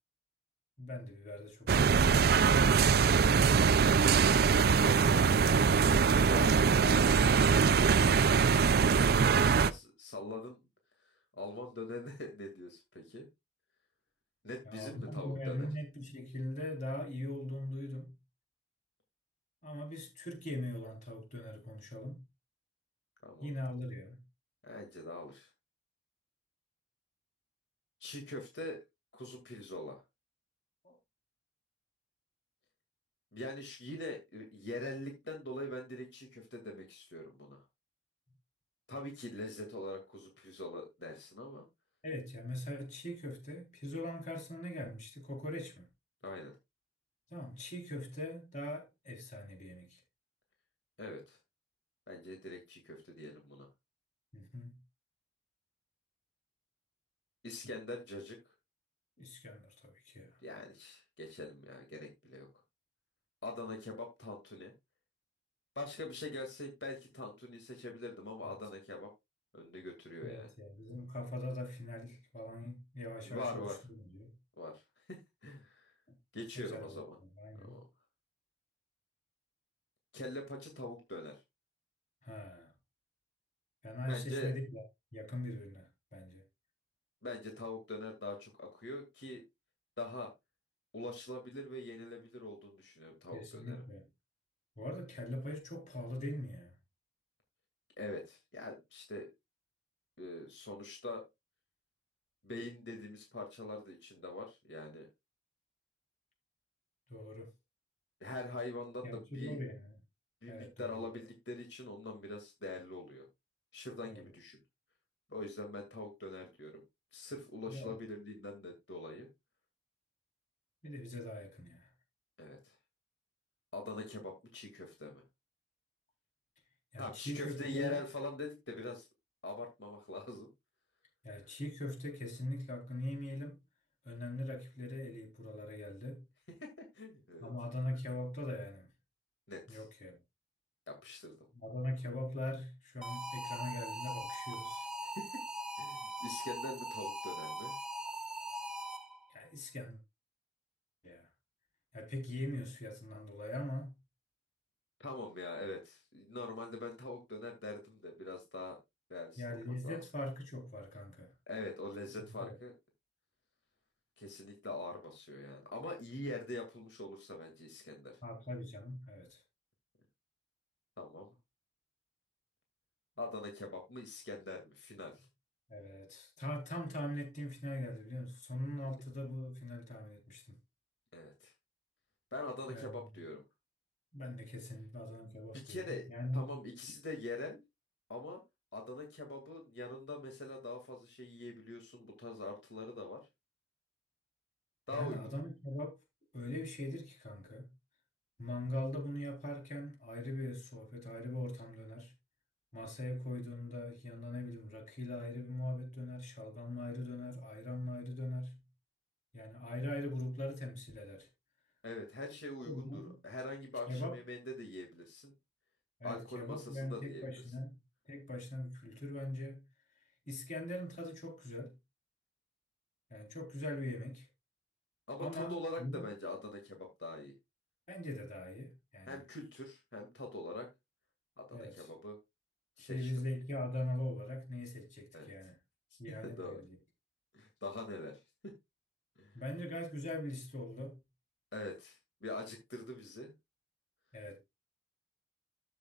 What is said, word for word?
Ben de biberde çok Salladın. Alman dönerine ne diyorsun peki? Net Ya bizim mi Alman tavuk döner? dönerinin net bir şekilde daha iyi olduğunu duydum. Ama biz Türk yemeği olan tavuk döneri konuşalım. Tamam. Yine alır ya. Bence de alır. Çiğ köfte kuzu pirzola. Yani şu yine e, yerellikten dolayı ben direkt çiğ köfte demek istiyorum buna. Tabii ki lezzet olarak kuzu pirzola dersin ama Evet ya, mesela çiğ köfte pirzolanın karşısına ne gelmişti? Kokoreç mi? aynen. Tamam, çiğ köfte daha efsane bir yemek. Evet. Bence direkt çiğ köfte diyelim buna. Hı hı. İskender cacık. İskender tabii ki ya. Yani geçelim ya. Gerek bile yok. Adana kebap tantuni. Başka bir şey gelse belki tantuni seçebilirdim ama Evet. Adana kebap önde götürüyor yani. Evet ya, bizim kafada da final falan yavaş yavaş Var var. oluşturuyor. Var. Geçiyorum Güzel o oldu. zaman. Aynen. Tamam. Kelle paça tavuk döner. Ha. Fena eşleşme Bence değil ya. Yakın birbirine bence. bence tavuk döner daha çok akıyor ki daha ulaşılabilir ve yenilebilir olduğunu düşünüyorum tavuk dönerin. Kesinlikle. Bu arada kelle paça çok pahalı değil mi ya? Evet. Yani işte e, sonuçta beyin dediğimiz parçalar da içinde var. Yani Doğru. her hayvandan da Gerçi doğru bir yani. bir Evet, miktar doğru. alabildikleri için ondan biraz değerli oluyor. Şırdan gibi Evet. düşün. O yüzden ben tavuk döner diyorum. Sırf Ya, ulaşılabilirliğinden de dolayı. bir de bize daha yakın ya. Evet. Adana kebap mı çiğ köfte mi? Ya Tamam çiğ çiğ köfte yerel köfte falan dedik de biraz abartmamak lazım. ya çiğ köfte kesinlikle hakkını yemeyelim. Önemli rakipleri eleyip buralara geldi. Ama Evet. Adana kebapta da yani Net. yok ya. Yapıştırdım. Adana kebaplar şu an ekrana geldiğinde bakışıyoruz. İskender mi tavuk döner mi? Ya İskender ya. Ya pek yiyemiyoruz fiyatından dolayı ama Tamam ya evet. Normalde ben tavuk döner derdim de biraz daha realist ya olmak lezzet lazım. farkı çok var kanka. Evet o lezzet Bizde. farkı kesinlikle ağır basıyor yani. Ama iyi yerde yapılmış olursa bence İskender. Ha, tabii canım. Evet. Tamam. Adana kebap mı İskender mi? Final. Evet. Ta- tam tahmin ettiğim final geldi biliyor musun? Sonunun altıda bu finali tahmin etmiştim. Evet. Ben Adana Evet. kebap diyorum. Ben de kesinlikle Adana Bir kebap diyorum. kere Yani tamam ikisi de yerel ama Adana kebabı yanında mesela daha fazla şey yiyebiliyorsun. Bu tarz artıları da var. Daha yani uygun. Adana kebap öyle bir şeydir ki kanka. Mangalda bunu yaparken ayrı bir sohbet, ayrı bir ortam döner. Masaya koyduğunda yanında ne bileyim rakıyla ayrı bir muhabbet döner, şalgamla ayrı döner, ayranla ayrı döner. Yani ayrı ayrı grupları temsil eder. Evet her şey Bu uygundur. Herhangi bir akşam kebap, yemeğinde de yiyebilirsin. evet Alkol kebap yani masasında da tek yiyebilirsin. başına tek başına bir kültür bence. İskender'in tadı çok güzel. Yani çok güzel bir yemek. Ama tadı Ama olarak da bence Adana kebap daha iyi. bence de daha iyi. Hem Yani kültür hem tat olarak Adana evet. kebabı Şimdi biz seçtim. de iki Adanalı olarak neyi seçecektik yani? Evet. İhale mi Doğru. verecektik? Daha neler? Bence gayet güzel bir liste oldu. Evet. Bir acıktırdı bizi. Evet.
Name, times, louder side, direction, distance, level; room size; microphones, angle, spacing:
voice 1, 0.8-2.4 9.1-9.6 14.6-18.1 19.6-22.2 23.4-24.2 30.8-31.0 42.0-45.9 47.3-50.0 54.3-54.8 59.2-60.4 68.4-68.6 70.2-74.4 76.1-76.2 76.5-77.0 77.4-77.8 82.2-82.7 83.8-84.8 85.1-86.4 93.3-94.0 94.8-96.7 107.1-107.5 109.0-110.0 110.5-111.0 114.0-114.2 117.7-118.0 120.8-121.9 126.9-128.0 131.2-133.6 134.0-136.2 137.4-138.9 139.7-140.2 141.5-144.8 149.3-150.0 151.0-151.3 151.9-154.0 159.4-161.3 162.2-162.6 168.2-169.4 175.7-180.6 182.7-182.9 184.1-186.6 194.9-196.0 196.3-197.7 198.4-202.1 202.7-208.6 209.3-211.3 212.6-213.2 213.9-214.2 216.0-217.7 218.1-219.7 220.3-221.7 223.1-224.3 225.2-226.1 227.9-229.2 231.5-231.9 232.8-235.6 236.0-236.8 239.3-241.0 244.1-244.4, left 1 dB, 45° left, 3.9 m, -42 dB
sound 1, 1.7-9.7, right 5 dB, 60° right, 0.5 m, -24 dB
voice 2, 4.5-5.8 6.1-6.5 6.8-8.1 8.7-10.6 11.1-13.3 14.4-15.7 23.2-23.5 24.6-25.5 28.0-28.8 29.1-30.0 33.3-37.6 38.9-41.6 46.2-46.6 51.0-51.4 52.1-53.7 57.4-58.4 60.4-62.5 63.4-64.7 65.8-69.1 69.5-70.5 73.2-73.8 74.6-74.8 75.1-75.9 76.3-77.2 77.6-77.8 80.1-81.4 84.1-84.5 87.2-89.4 90.0-90.3 90.9-93.8 98.0-99.3 100.2-101.3 102.4-105.1 108.2-109.6 110.4-113.2 113.7-114.6 115.3-116.8 117.1-119.3 122.4-122.8 123.7-125.2 127.0-129.1 129.4-130.5 136.6-137.5 139.5-139.8 140.9-141.4 145.0-145.4 145.8-147.8 155.0-158.8 159.1-160.0 161.5-162.7 164.2-168.2 171.0-171.3 173.2-175.3 181.1-181.5 182.3-183.4 185.2-186.1 186.3-187.6 188.1-188.4 188.7-193.2 194.9-195.3 211.8-215.3 216.0-217.3 225.1-227.3 229.1-230.7 231.4-232.2 232.8-233.1 235.1-235.3 236.1-236.6 237.3-238.5 239.2-239.4 241.5-243.3, left 2 dB, 80° left, 2.3 m, -44 dB
sound 2, 143.0-149.3, right 1 dB, 5° right, 1.1 m, -41 dB
13.5 x 6.8 x 2.4 m
head